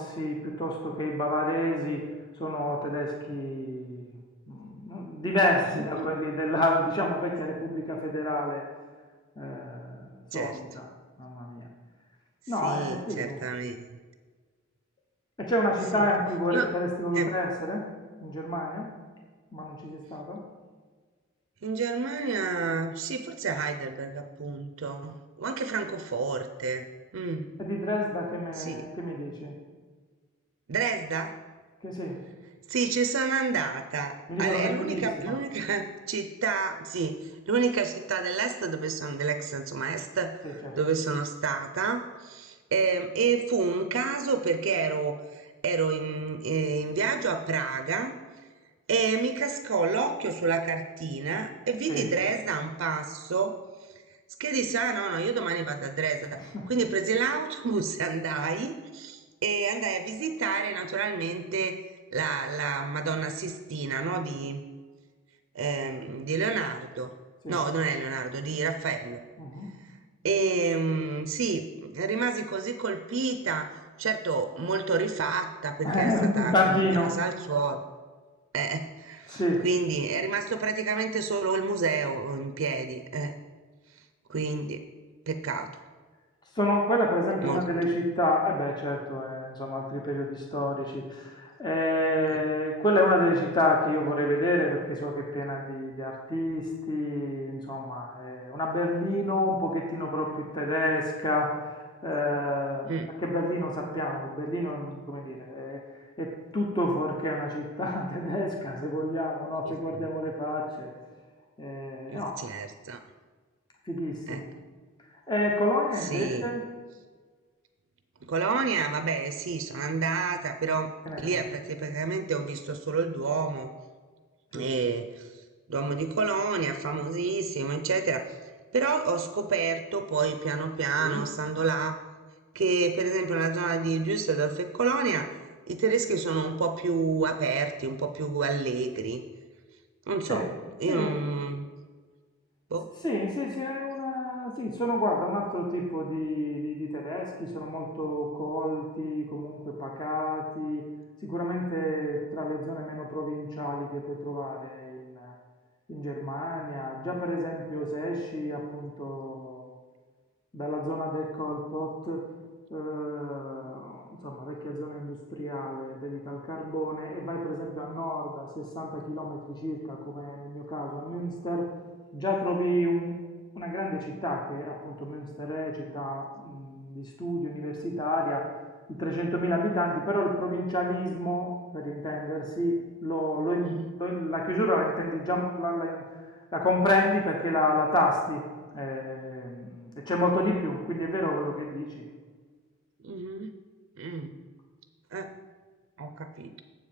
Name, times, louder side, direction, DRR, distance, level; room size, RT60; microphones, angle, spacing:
voice 1, 0.0-2.0 2.4-4.1 4.5-8.6 9.4-10.9 11.2-11.7 12.5-13.4 15.4-17.8 18.2-18.9 19.5-20.4 27.6-29.5 31.8-32.2 34.3-35.4 40.4-40.7 51.9-52.1 56.5-56.6 67.4-67.6 69.4-69.7 75.8-77.1 79.3-79.6 86.5-102.9 103.2-105.8 106.2-110.9 111.6-112.4 113.8-114.5 115.3-116.6 121.1-121.3 124.5-124.7 131.0-131.3 140.3-140.5 140.9-141.1 143.0-150.9 151.2-155.3 155.9-159.7 160.5-162.2 162.7-171.7 172.1-173.1 173.6-178.5 178.9-186.0 186.5-188.4 188.7-192.0, left 1 dB, 20° left, 0 dB, 0.8 m, -29 dB
voice 2, 5.7-6.1 10.3-10.6 12.6-13.9 15.9-16.1 16.5-16.7 17.1-17.3 21.6-26.8 27.1-27.5 28.5-28.8 30.7-31.4 32.7-48.2 48.9-53.6 54.4-56.4 56.7-61.8 62.1-64.6 65.5-67.1 67.5-69.2 70.2-77.8 78.5-83.3 84.3-84.8 85.3-85.7 87.4-87.6 92.3-92.4 102.9-103.1 109.6-109.7 112.1-113.0 114.3-114.4 116.1-116.5 118.2-123.7 124.5-125.3 125.7-128.4 128.7-132.0 132.5-135.3 135.7-139.2 140.1-140.5 140.8-141.7 142.7-142.9 183.6-183.9 193.0-193.5 194.0-194.3 195.1-195.3 196.0-196.6, right 4 dB, 70° right, 8 dB, 0.5 m, -29 dB
7.5 x 4.9 x 7.2 m, 1.4 s
head